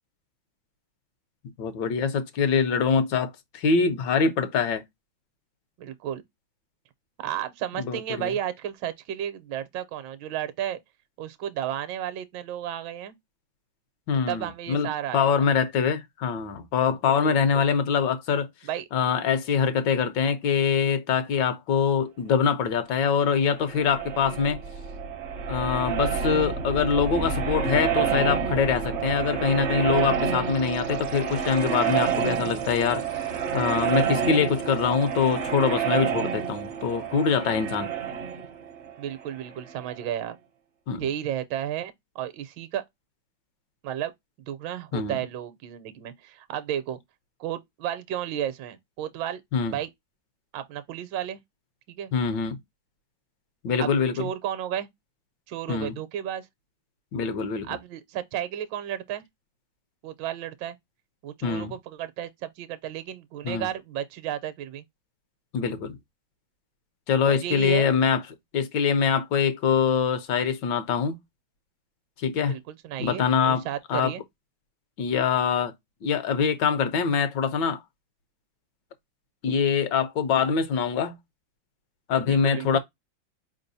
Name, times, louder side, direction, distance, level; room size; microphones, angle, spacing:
voice 1, 1.6-4.8 7.8-8.3 14.1-18.5 18.9-24.6 25.5-33.0 33.5-37.9 40.9-41.0 44.9-45.2 49.5-49.7 52.1-52.6 53.6-54.3 55.7-56.0 57.1-57.8 61.4-61.7 63.4-63.7 65.5-66.0 67.1-68.2 68.5-71.2 72.2-72.6 73.0-73.6 73.9-74.1 75.0-75.7 76.0-77.8 79.4-81.2 82.1-82.8, left 6 dB, 70° left, 1.3 m, -24 dB
voice 2, 5.8-6.2 7.2-10.8 11.2-13.1 14.3-15.3 17.1-17.6 18.7-18.8 39.0-40.4 41.0-42.8 43.8-44.1 44.5-47.0 47.4-49.4 49.7-49.9 50.5-51.4 51.9-52.1 53.8-54.9 55.5-56.5 57.7-59.2 60.0-60.8 61.2-64.8 67.3-67.9 72.5-74.2 82.3-82.8, right 10 dB, 75° right, 1.3 m, -33 dB
sound 1, 23.4-40.0, right 7 dB, 60° right, 0.7 m, -29 dB
4.7 x 3.6 x 2.6 m
omnidirectional pair, 2.1 m